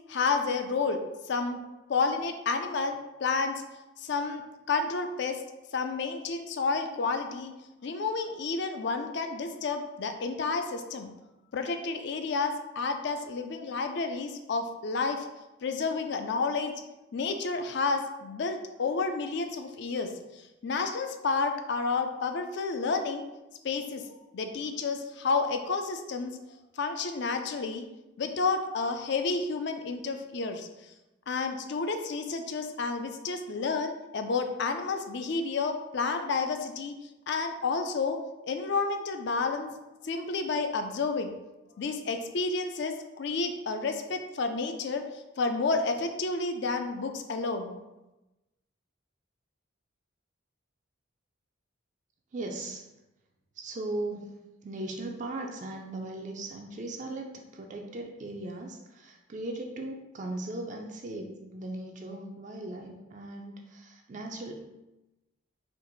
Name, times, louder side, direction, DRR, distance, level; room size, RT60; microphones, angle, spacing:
voice 1, 0.1-3.6 4.0-5.4 5.7-7.5 7.8-11.1 11.5-15.3 15.6-16.8 17.1-23.3 23.6-26.4 26.7-27.9 28.2-30.9 31.3-39.7 40.0-41.3 41.8-47.8, left 4 dB, 55° left, 7 dB, 0.4 m, -30 dB
voice 2, 52.3-52.8 53.6-54.3 54.6-64.6, right 2 dB, 35° right, 2 dB, 0.4 m, -38 dB
4.4 x 2.4 x 3.9 m, 1.0 s
head